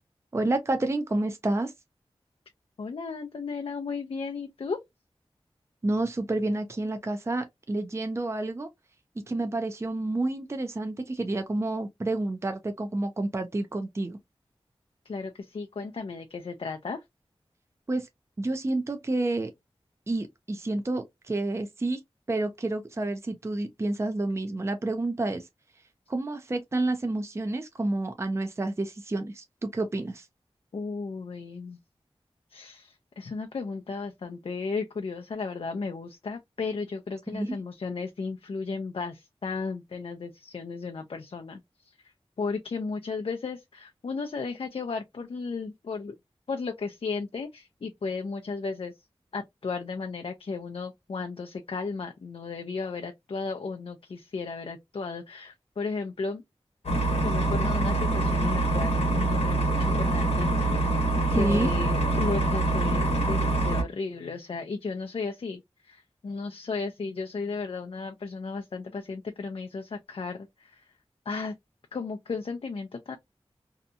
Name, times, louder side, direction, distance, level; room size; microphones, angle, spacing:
voice 1, 0.3-1.7 5.8-8.7 9.2-14.2 17.9-18.1 18.4-19.5 20.1-22.0 22.3-25.5 26.1-30.3 37.3-37.6 61.3-61.7, right 2 dB, 25° right, 0.4 m, -29 dB
voice 2, 2.8-4.8 15.1-17.0 30.7-31.8 32.5-41.6 41.8-42.1 42.4-46.1 46.5-48.9 49.3-56.4 57.2-70.9 71.3-71.5 71.9-73.2, left 4 dB, 65° left, 0.4 m, -34 dB
sound 1, 56.8-63.8, right 2 dB, 85° left, 0.9 m, -25 dB
2.7 x 2.2 x 2.4 m
wide cardioid pair, 70°, 10 cm